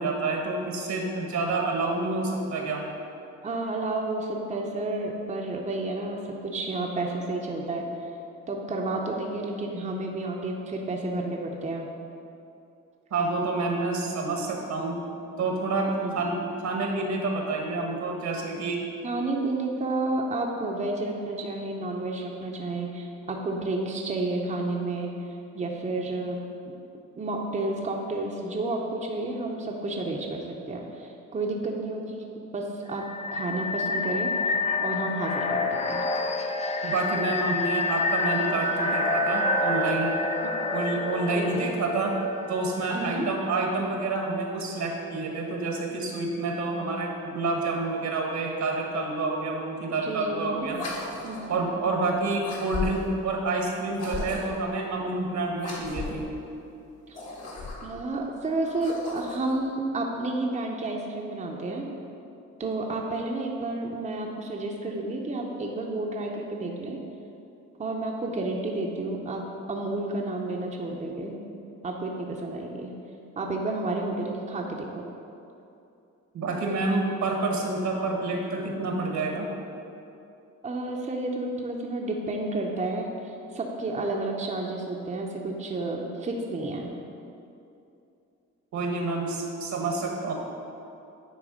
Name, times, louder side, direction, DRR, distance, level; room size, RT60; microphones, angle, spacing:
voice 1, 0.0-2.8 13.1-15.0 15.4-18.8 36.8-40.2 40.7-42.1 42.5-50.8 51.5-56.3 76.3-79.5 88.7-90.3, right 3 dB, 70° right, 1 dB, 1.3 m, -28 dB
voice 2, 3.4-7.9 8.5-11.9 15.9-16.2 19.0-25.1 25.5-26.5 27.2-32.2 32.5-33.0 33.3-34.3 34.8-36.0 40.6-40.7 41.3-41.7 42.9-43.3 50.0-50.7 51.2-51.6 57.1-57.2 57.8-61.9 62.6-67.0 67.8-69.4 69.7-71.3 71.8-72.9 73.4-75.1 80.6-86.9, right 2 dB, 25° right, 0 dB, 0.7 m, -31 dB
sound 1, 32.9-43.7, left 2 dB, 20° left, 0.5 m, -28 dB
sound 2, 50.7-51.6 52.4-53.2 53.9-54.7 55.6-56.3 57.0-58.0 58.6-59.5, left 3 dB, 55° left, 1.7 m, -36 dB
9.4 x 3.3 x 5.1 m, 2.7 s
cardioid pair, 90°, 30 cm